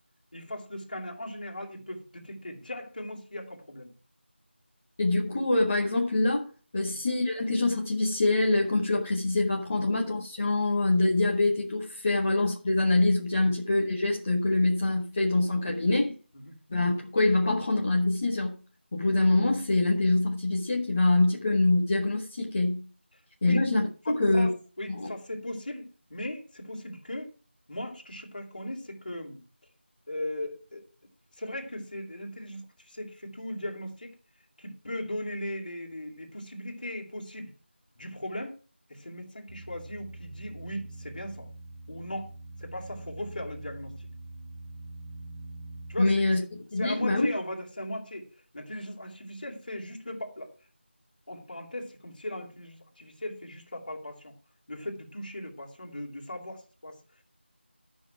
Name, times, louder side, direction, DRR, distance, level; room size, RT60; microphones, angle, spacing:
voice 1, 0.3-3.9 6.8-7.0 9.7-9.8 13.4-13.6 15.7-15.9 16.3-16.5 23.4-23.6 24.1-27.3 27.7-29.4 30.1-30.8 31.3-34.1 34.6-37.5 37.9-38.6 38.9-41.5 41.9-42.3 42.6-44.1 45.9-46.1 46.8-48.3 48.5-50.5 51.3-54.3 54.7-57.0, left 1 dB, 45° left, 1 dB, 3.2 m, -38 dB
voice 2, 5.0-6.5 6.7-16.1 16.7-18.6 18.9-22.8 23.4-24.5 24.9-25.1 46.0-46.4 46.7-47.3, left 2 dB, 10° left, -7 dB, 1.0 m, -25 dB
sound 1, 39.5-46.3, right 2 dB, 85° right, 2.0 m, -44 dB
12.5 x 6.3 x 5.9 m, 0.37 s
figure-of-eight pair, 175°, 6 cm